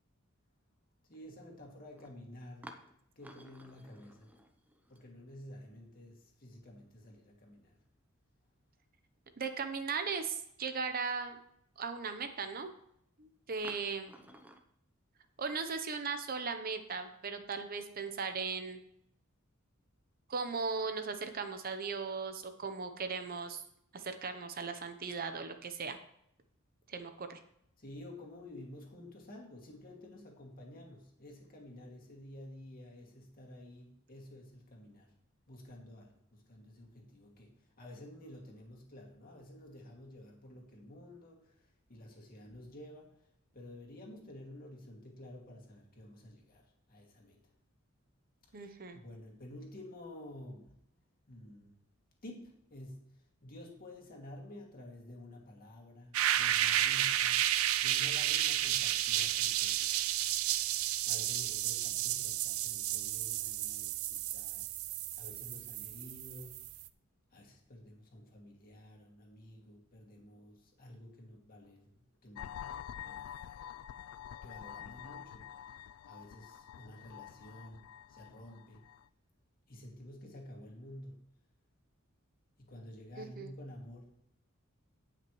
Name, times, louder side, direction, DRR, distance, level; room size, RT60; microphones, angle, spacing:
voice 1, 1.1-2.7 3.2-4.3 4.9-7.8 27.8-35.1 35.5-43.3 43.5-47.4 48.5-50.8 51.3-51.7 52.2-57.4 57.8-60.2 61.1-64.6 65.2-66.6 67.3-72.6 73.0-73.3 74.4-75.6 76.1-78.8 79.7-81.2 82.6-84.2, left 1 dB, 45° left, -1 dB, 2.2 m, -51 dB
sound 1, 1.1-1.2 1.9-2.1 2.6-5.5 5.8-5.9 7.3-8.0 8.5-8.6 9.2-9.3 13.6-14.6, equal, 10° right, 0.7 m, -54 dB
voice 2, 9.4-11.4 11.8-12.7 13.2-14.1 15.4-18.8 20.3-23.6 23.9-26.0 26.9-27.4 48.5-49.0 83.2-83.5, right 5 dB, 45° right, 8 dB, 0.8 m, -38 dB
sound 2, 56.1-66.9, right 12 dB, 80° right, 0.5 m, -32 dB
sound 3, 72.3-79.1, left 9 dB, 90° left, 0.4 m, -47 dB
18.0 x 6.0 x 3.1 m, 0.74 s
head